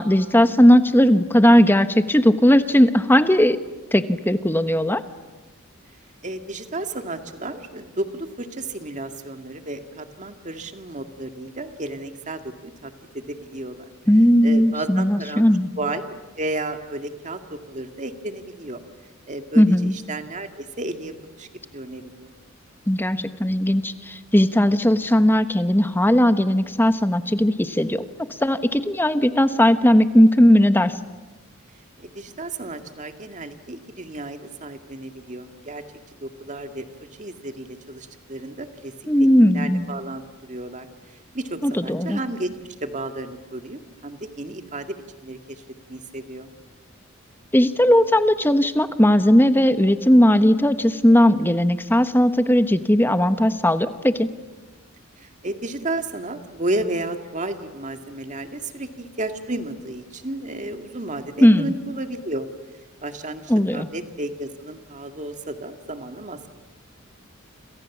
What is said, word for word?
Dijital sanatçıları bu kadar gerçekçi dokular için hangi teknikleri kullanıyorlar? Eee, dijital sanatçılar dokulu fırça simülasyonları ve katman karışım modlarıyla geleneksel dokuyu taklit edebiliyorlar. Eee, Hımm, bazen taranmış simülasyon. tuval veya böyle kağıt dokuları da eklenebiliyor. Eee, Hı hı. Böylece işler neredeyse elle yapılmış gibi görünebiliyor. Gerçekten ilginç. Dijitalde çalışanlar kendini hala geleneksel sanatçı gibi hissediyor mu? Yoksa iki dünyayı birden sahiplenmek mümkün mü, ne dersin? E, dijital sanatçılar genellikle iki dünyayı da sahiplenebiliyor. Gerçekçi dokular ve fırça izleriyle çalıştıklarında klasik tekniklerle Hımm. bağlantı kuruyorlar. Birçok O da sanatçı doğru. hem geçmişle bağlarını koruyup hem de yeni ifade biçimleri keşfetmeyi seviyor. Dijital ortamda çalışmak malzeme ve üretim maliyeti açısından geleneksel sanata göre ciddi bir avantaj sağlıyor mu peki? E, dijital sanat boya veya tuval gibi malzemelerle sürekli ihtiyaç duymadığı için e, uzun vadede ekonomik Hımm. olabiliyor. Başlangıçta Oluyor. tablet ve yazılım pahalı olsa da zamanla mas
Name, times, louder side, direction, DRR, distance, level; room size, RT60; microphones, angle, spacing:
voice 1, 0.0-3.6 3.9-5.0 14.1-15.7 19.6-19.9 22.9-30.9 39.1-39.9 41.6-42.2 47.5-54.3 61.4-61.7 63.5-63.9, equal, 10° left, 10 dB, 1.2 m, -17 dB
voice 2, 6.2-13.8 14.4-15.5 15.8-18.8 19.3-22.3 32.0-35.8 36.2-36.9 37.2-38.9 39.5-40.9 41.3-42.5 42.8-45.6 45.9-46.5 55.2-62.5 63.0-66.5, right 2 dB, 35° right, 6 dB, 2.1 m, -32 dB
29.5 x 28.0 x 7.3 m, 1.2 s
head